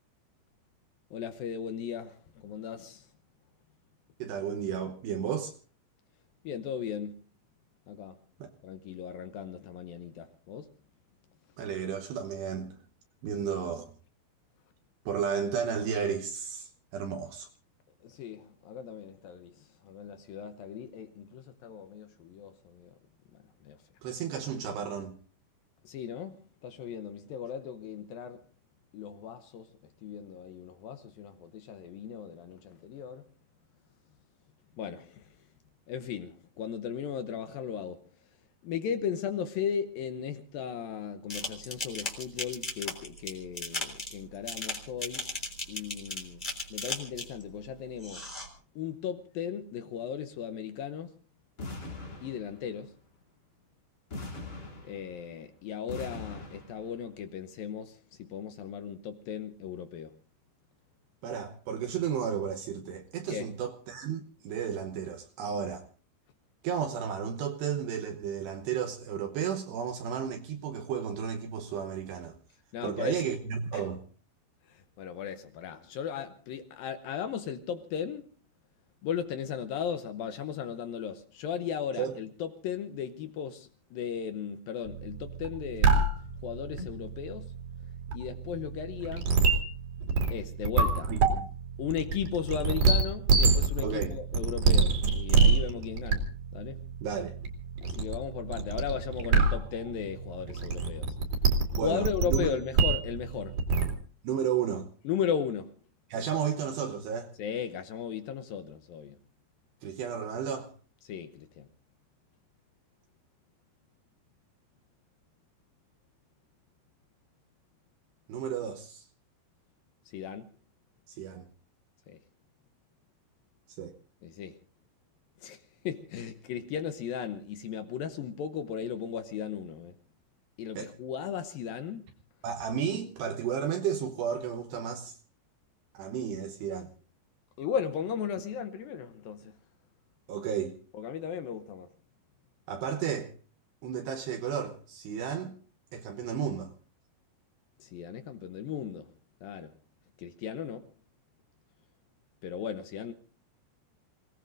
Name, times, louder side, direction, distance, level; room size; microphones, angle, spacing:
voice 1, 1.1-3.1 6.4-7.1 7.9-8.2 8.6-10.7 18.0-22.9 23.6-23.8 25.8-28.4 28.9-29.7 30.0-33.2 34.8-35.3 35.9-38.0 38.6-45.3 45.7-46.4 46.7-48.3 48.8-51.1 52.2-52.9 54.8-60.1 63.3-63.5 72.7-73.3 73.7-73.8 74.7-78.3 79.0-86.1 86.4-87.5 88.1-89.3 90.3-91.1 91.8-96.2 96.5-96.8 97.8-101.2 101.8-103.6 105.0-105.7 107.4-109.2 111.1-111.7 120.1-120.5 122.1-122.2 124.2-124.6 125.4-129.9 130.6-132.1 137.6-139.6 140.9-141.9 147.8-149.1 149.4-149.7 150.2-150.9 152.4-153.1, left 8 dB, 75° left, 2.2 m, -36 dB
voice 2, 4.2-5.5 8.4-8.5 11.6-12.8 13.2-13.9 15.1-17.5 24.0-25.2 61.2-65.8 66.6-72.3 72.8-74.0 82.0-82.2 91.0-91.5 93.8-94.2 97.0-97.3 101.7-102.6 104.2-104.9 106.1-107.3 109.8-110.7 118.3-119.0 121.1-121.4 123.7-123.9 130.8-130.9 132.4-135.2 135.9-136.9 140.3-140.8 142.7-143.3 143.8-145.6 145.9-146.7, right 7 dB, 75° right, 3.1 m, -33 dB
sound 1, 41.3-47.4 48.0-48.5, left 1 dB, 10° left, 2.7 m, -36 dB
sound 2, 51.6-52.8 54.1-55.4 55.9-57.0, left 2 dB, 30° left, 2.3 m, -41 dB
sound 3, 84.9-103.9, right 4 dB, 55° right, 3.9 m, -27 dB
28.0 x 18.0 x 2.6 m
omnidirectional pair, 5.2 m